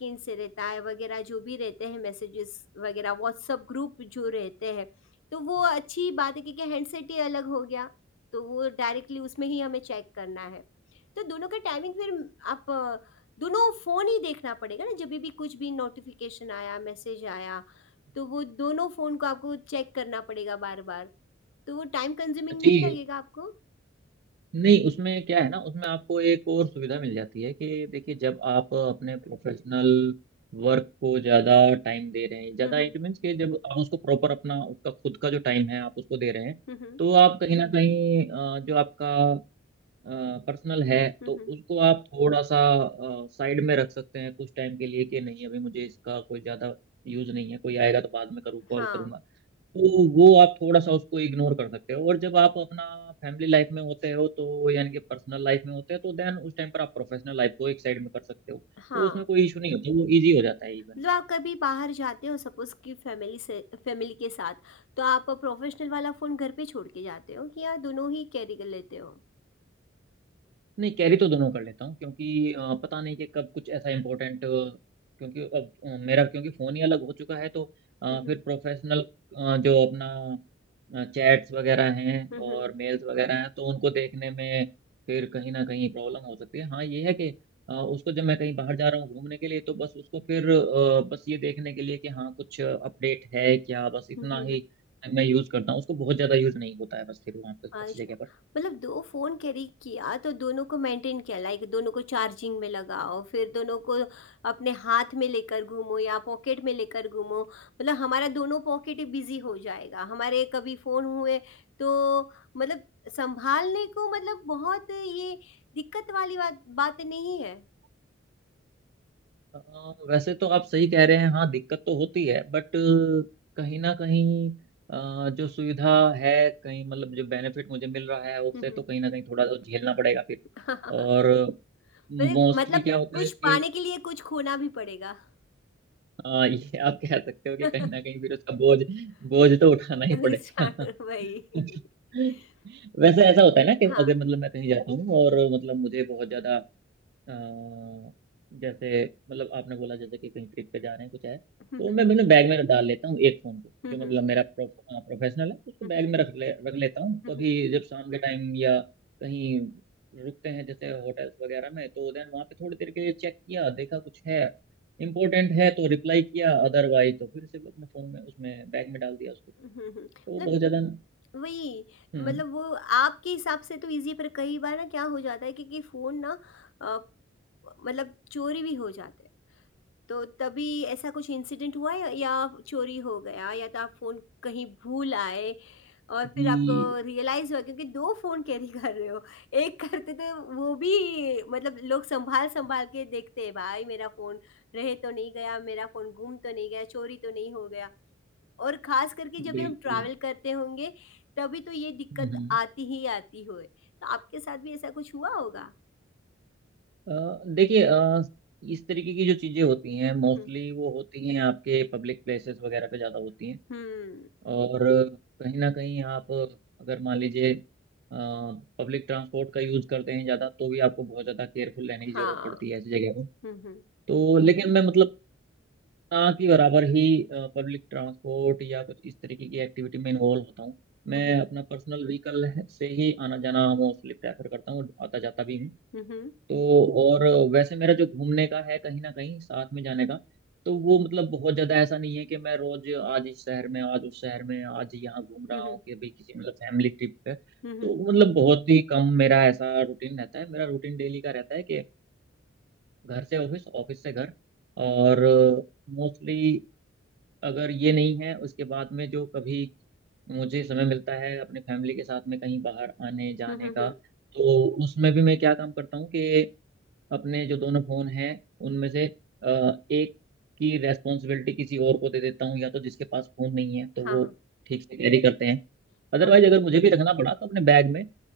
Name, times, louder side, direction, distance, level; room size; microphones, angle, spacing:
voice 1, 0.0-2.5 2.7-4.9 5.3-7.9 8.3-10.6 11.2-13.0 13.4-17.6 18.2-21.1 21.7-23.5 32.6-32.9 36.7-37.0 41.2-41.5 48.8-49.1 58.8-59.2 61.0-69.1 78.1-78.4 82.3-82.7 94.2-94.6 97.7-98.0 98.5-112.8 113.2-117.6 128.5-128.8 130.7-131.1 132.2-132.8 133.1-135.2 137.6-137.9 140.1-141.8 143.9-144.1 151.7-152.0 153.8-154.2 155.8-156.0 157.2-157.5 169.6-170.1 170.4-170.5 171.3-171.8 172.2-177.0 177.6-179.1 180.1-194.4 194.7-197.9 198.6-203.7 204.0-205.7 210.3-210.5 213.7-214.3 222.1-222.6 223.4-223.8 231.1-231.4 235.9-236.3 245.5-245.8 247.6-248.0 263.5-263.9 274.0-274.3 276.2-276.3, left 5 dB, 85° left, 0.6 m, -31 dB
voice 2, 22.6-23.0 24.5-30.2 30.5-36.6 37.0-39.4 40.0-46.7 47.1-49.2 49.7-58.1 58.5-58.6 58.9-61.0 70.8-74.7 75.2-77.7 78.0-79.1 79.3-80.4 80.9-84.7 85.1-87.3 87.7-94.6 95.0-97.1 97.3-97.5 97.9-98.2 119.5-123.3 123.6-124.6 124.9-130.4 130.9-131.6 132.1-133.6 136.2-140.9 141.5-141.7 142.1-142.4 142.6-146.6 147.3-148.1 148.5-151.4 151.8-153.6 153.9-158.8 159.2-159.7 160.1-164.5 165.0-169.4 170.3-171.0 172.1-172.4 186.4-186.9 199.5-200.0 202.1-202.5 207.1-208.3 208.6-213.6 214.4-215.1 215.4-216.5 216.8-217.6 218.1-223.3 224.1-225.1 226.1-230.7 231.1-235.7 236.5-240.2 240.7-247.4 247.8-251.8 253.0-254.3 254.8-256.6 257.4-259.7 260.3-263.9 264.4-266.5 267.1-269.1 269.4-270.1 270.6-274.3 274.7-275.6 276.1-278.1, right 7 dB, 55° right, 0.3 m, -25 dB
11.0 x 3.8 x 4.5 m
head